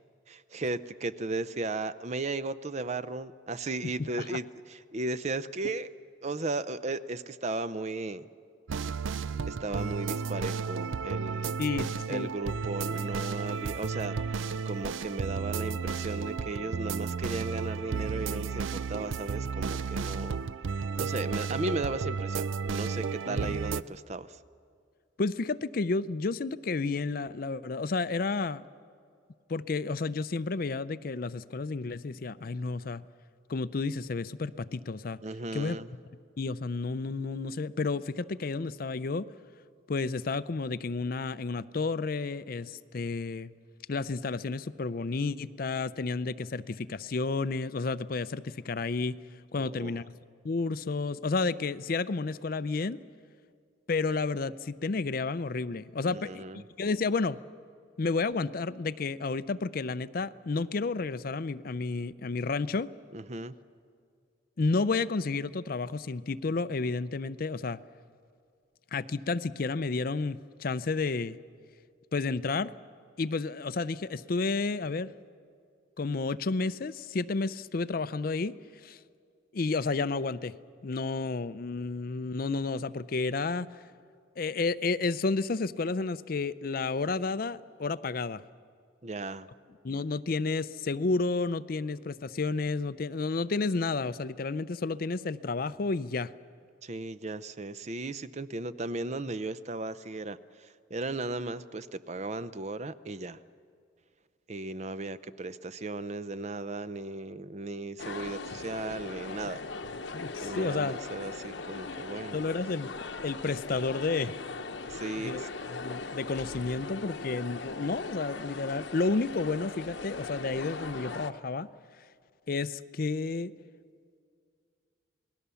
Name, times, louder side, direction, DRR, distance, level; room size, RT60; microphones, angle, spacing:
voice 1, 0.3-5.9 6.2-8.3 9.5-11.6 12.1-14.2 14.7-20.4 21.0-24.4 35.2-35.9 49.6-50.0 56.1-56.6 63.1-63.5 89.0-89.5 96.8-103.4 104.5-109.6 110.4-112.4 114.9-115.5, right 2 dB, 35° right, 14 dB, 0.6 m, -36 dB
voice 2, 4.0-4.4 11.6-12.3 23.3-23.5 25.2-28.6 29.5-33.0 33.5-35.2 35.5-35.8 36.4-39.2 39.9-43.5 43.9-49.2 49.5-50.0 50.4-53.0 53.9-56.4 56.8-57.4 58.0-62.9 64.6-67.8 68.9-71.4 72.1-72.7 73.2-75.1 76.0-78.6 78.8-79.0 79.5-80.5 80.8-83.7 84.4-88.4 89.8-96.3 110.1-111.0 112.3-112.9 113.2-114.4 115.2-121.7 122.5-123.5, left 3 dB, 50° left, 15 dB, 0.5 m, -31 dB
sound 1, 8.7-23.8, right 5 dB, 80° right, 0.5 m, -33 dB
sound 2, 108.0-121.3, left 3 dB, 70° left, 1.0 m, -39 dB
28.0 x 20.0 x 7.0 m, 2.2 s
head